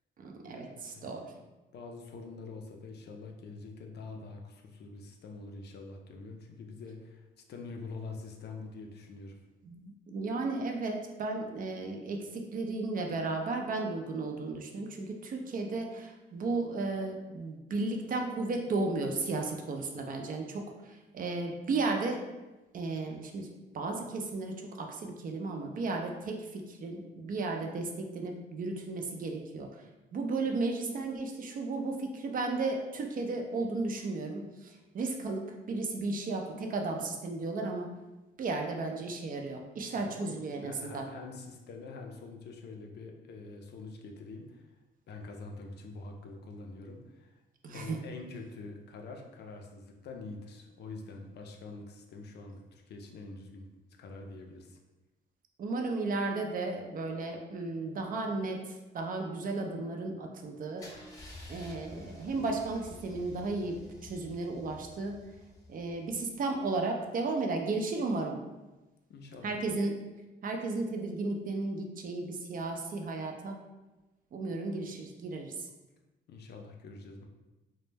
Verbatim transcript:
Hmm, evet, doğru. Bazı sorunları olsa da inşallah gelecekte daha daha kusursuz bir sistem olur inşallah diyorum. Çünkü bize cidden uygun olan sistem bu diye düşünüyorum. Yani evet, ben e, eksikleriyle beraber ben de uygun olduğunu düşünüyorum. Çünkü Türkiye'de bu e, birlikten kuvvet doğmuyor siyaset konusunda bence. Yani çok e, bir yerde, e, şimdi bazı kesimlere çok aksi bir kelime ama bir yerde tek fikrin bir yerde desteklenip yürütülmesi gerekiyor. Bu böyle meclisten geçti, şu bu bu fikri ben de Türkiye'de olduğunu düşünmüyorum. Risk alıp birisi bir işi yaptı, tek adam sistemi diyorlar ama bir yerde bence işe yarıyor. İşler çözülüyor en Ya he- azından. hem sisteme hem sonuca şöyle bir e, sonuç getireyim. Ben kazandığım için bu hakkımı kullanıyorum. E, en kötü karar kararsızlıktan iyidir. O yüzden başkanlık sistemi şu anlık Türkiye için en düzgün karar diyebiliriz. Umarım ileride de böyle hmm, daha net, daha güzel adımların atıldığı, e, hem başkanlık sisteminin daha iyi çözümlere ulaştığı e, bir sistem olarak devam eder. Gelişir umarım. İnşallah. Herkesin herkesin tedirginliklerinin gideceği bir siyasi hayata umuyorum girişir, gireriz. İnşallah göreceğiz.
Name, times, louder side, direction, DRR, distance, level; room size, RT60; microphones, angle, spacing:
voice 1, 0.2-1.3 9.6-22.2 22.7-29.7 30.1-37.9 38.4-41.1 47.6-48.0 55.6-60.9 61.5-65.2 65.7-68.4 69.4-70.0 70.4-73.6 74.3-75.7, right 3 dB, 45° right, 3 dB, 0.4 m, -34 dB
voice 2, 0.9-1.4 1.7-9.4 39.9-40.3 40.6-44.7 45.1-47.3 47.7-53.7 54.0-54.8 69.1-69.5 76.3-77.3, left 3 dB, 55° left, 3 dB, 0.4 m, -45 dB
Car / Engine starting / Idling, 60.8-66.6, left 2 dB, 20° left, 0.7 m, -51 dB
2.1 x 2.0 x 3.2 m, 1.1 s
cardioid pair, 90°, 20 cm